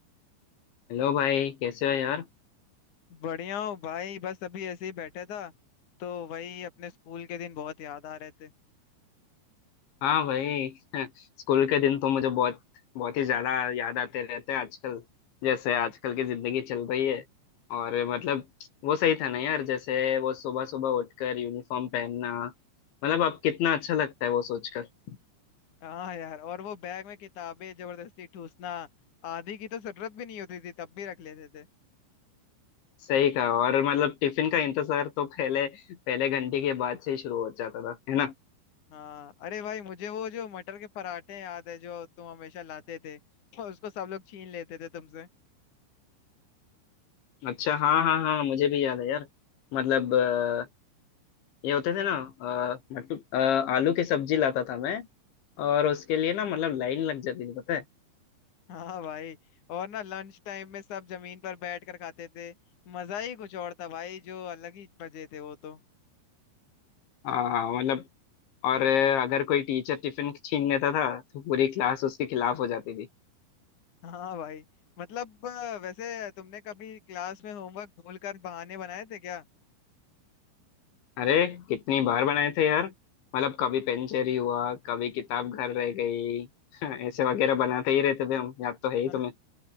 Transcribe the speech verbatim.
Hello भाई, कैसे हो यार। बढ़िया हूँ भाई। बस अभी ऐसे ही बैठा था तो वही अपने स्कूल के दिन बहुत याद आ रहे थे। हाँ भाई। स्कूल के दिन तो मुझे बहुत बहुत ही ज्यादा याद आते रहते हैं आजकल। जैसे आजकल की जिंदगी चल रही है। और मतलब वो सही था ना यार, जैसे वो सुबह सुबह उठकर यूनिफॉर्म पहनना। मतलब अब कितना अच्छा लगता है वो सोचकर। हाँ यार, और वो बैग में किताबें जबरदस्ती ठूसना, आधी की तो जरूरत भी नहीं होती थी तब भी रख लेते थे। सही कहा। और मतलब टिफिन का इंतजार तो पहले पहले घंटे के बाद से ही शुरू हो जाता था, है ना। हाँ अरे भाई, मुझे वो जो मटर के पराठे याद है जो तुम हमेशा लाते थे और उसको सब लोग छीन लेते थे तुमसे। अच्छा, हाँ हाँ हाँ, मुझे भी याद है यार। मतलब ये होते थे ना। अ, मट्टू अ, आलू की सब्जी लाता था मैं। और उसके लिए ना मतलब लाइन लग जाती थी, पता है। हाँ भाई, और ना लंच टाइम में सब जमीन पर बैठ कर खाते थे। मजा ही कुछ और था भाई, जो अलग ही मजे थे वो तो। हाँ हाँ, मतलब। और अ, अगर कोई टीचर टिफिन छीन लेता था तो पूरी क्लास उसके खिलाफ हो जाती थी। हाँ भाई, मतलब अ, वैसे तुमने कभी क्लास में होमवर्क भूल कर बहाने बनाए थे क्या? अरे कितनी बार बनाए थे यार। मतलब कभी पेन चोरी हुआ, कभी किताब घर रह गई। ऐसे वगैरह बनाते ही रहते थे हम, याद तो है ही तुम्हें।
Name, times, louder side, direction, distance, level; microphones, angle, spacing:
voice 1, 0.9-2.3 10.0-11.1 11.5-12.6 13.0-15.0 15.4-17.2 17.7-18.4 18.8-22.5 23.0-25.2 33.1-38.3 47.4-49.3 49.7-50.7 51.6-55.1 55.6-57.8 67.2-68.0 68.6-73.1 81.2-82.9 83.3-86.5 86.8-89.3, left 9 dB, 70° left, 4.8 m, -27 dB
voice 2, 3.1-5.5 6.0-8.5 25.8-28.9 29.2-31.7 38.9-43.2 43.5-45.3 58.7-59.4 59.7-62.5 62.9-65.8 74.0-74.6 75.0-79.4 89.1-89.2, left 9 dB, 45° left, 4.4 m, -38 dB
omnidirectional pair, 5.6 m